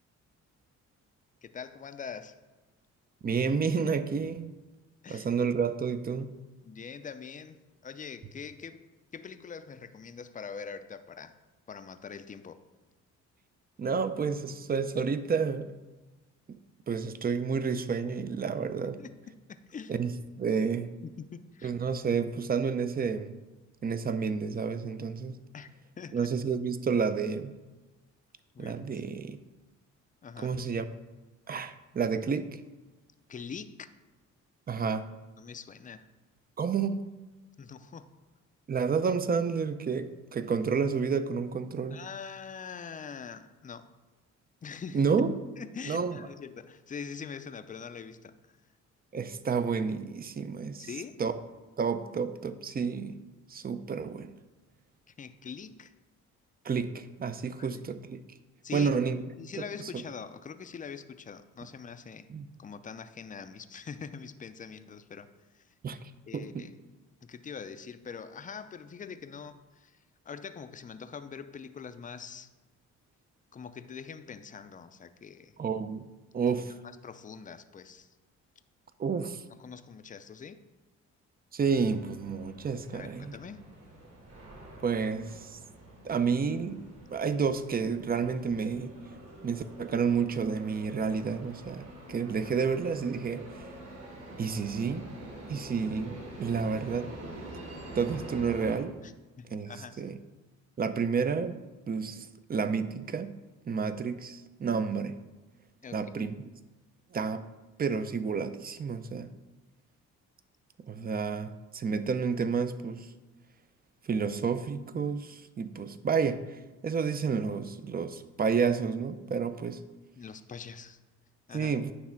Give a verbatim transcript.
¿Qué tal? ¿Cómo andas? Bien, bien, aquí, pasando el rato y tú. Bien, también. Oye, ¿qué, qué, qué películas me recomiendas para ver ahorita para, para matar el tiempo? No, pues, pues ahorita, pues estoy muy risueño y la verdad, este, pues no sé, pues ando en ese, en ese ambiente, ¿sabes? Entonces, no sé si has visto la de, la de, Ajá. ¿cómo se llama? Ah, la de Click. ¿Click? Ajá. No me suena. ¿Cómo? No. La de Adam Sandler que, que controla su vida con un control. Ah, no. ¿No? No, No, no es cierto. Sí, sí, sí me suena, pero no lo he visto. está buenísima, es ¿Sí? top, top, top, top, sí, súper buena. ¿Click? Click, así justo click. Bueno, en Sí, sí inglés sí la creo había que son. escuchado. Creo que sí la había escuchado. No se me hace como tan ajena a mis, a mis pensamientos, pero Eh, ¿qué te iba a decir? Pero, ajá, pero fíjate que no. Ahorita como que se me antojan ver películas más, como que te dejen pensando, o sea, que, Oh, que sean uf, más profundas, pues. uf. No conozco mucho esto, ¿sí? Sí, pues muchas, A ver, caray. cuéntame. Pues a mí hay dos que realmente me, me sacaron mucho de mi realidad. O sea, que dejé de verlas y dije, ¿y si sí? ¿Y si la verdad todo esto no es real? Ajá. Este, la primera, pues la mítica Matrix, no hombre, Ok. la primera está pero sí voladísima, o sea, o sea, se meten en temas pues filosóficos y pues vaya, eso dicen los, los payasos, ¿no? Pero pues Los payasos. Ajá. sí,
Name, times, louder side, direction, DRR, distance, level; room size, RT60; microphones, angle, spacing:
voice 1, 1.4-2.4 5.0-5.3 6.6-7.6 7.8-8.8 9.1-11.4 11.7-12.6 19.0-19.1 19.5-19.9 21.0-21.7 25.5-25.7 26.0-26.3 28.5-29.0 30.2-30.5 33.3-33.9 35.4-36.1 37.6-38.1 41.9-43.9 44.6-45.0 45.6-48.6 50.8-51.2 55.1-55.9 57.5-57.8 58.6-59.0 59.4-62.3 62.6-65.3 65.5-65.7 66.3-66.7 67.2-72.5 73.5-75.6 77.0-78.1 79.5-80.6 82.9-83.6 92.4-92.5 99.0-100.1 105.8-106.1 120.2-121.0 121.5-121.7, left 6 dB, 25° left, 10 dB, 0.5 m, -43 dB
voice 2, 3.2-4.5 5.1-6.3 13.8-15.7 16.5-16.6 16.9-19.0 19.9-20.9 21.6-23.4 23.8-25.4 26.1-27.5 28.6-29.4 30.4-30.8 31.5-32.6 34.7-35.1 36.6-37.1 38.7-42.0 44.9-45.4 45.9-46.2 49.1-50.9 51.2-51.3 51.8-53.2 53.5-54.3 56.6-58.2 58.7-59.2 59.9-60.0 62.3-62.5 65.8-66.0 66.3-66.7 75.6-76.1 76.3-76.7 79.0-79.4 81.5-83.4 84.8-85.6 86.0-89.0 89.4-93.6 94.4-95.1 95.5-97.2 97.9-99.0 99.5-99.7 100.0-100.2 100.8-101.6 101.9-103.4 103.7-105.2 105.9-106.3 107.1-107.5 107.8-109.3 110.9-113.1 114.0-119.8 121.5-121.9, right 5 dB, 30° right, 11 dB, 0.6 m, -30 dB
sound 1, 81.6-98.8, right 1 dB, 55° right, 2.3 m, -46 dB
9.6 x 3.3 x 5.9 m, 1.1 s
cardioid pair, 90°, 30 cm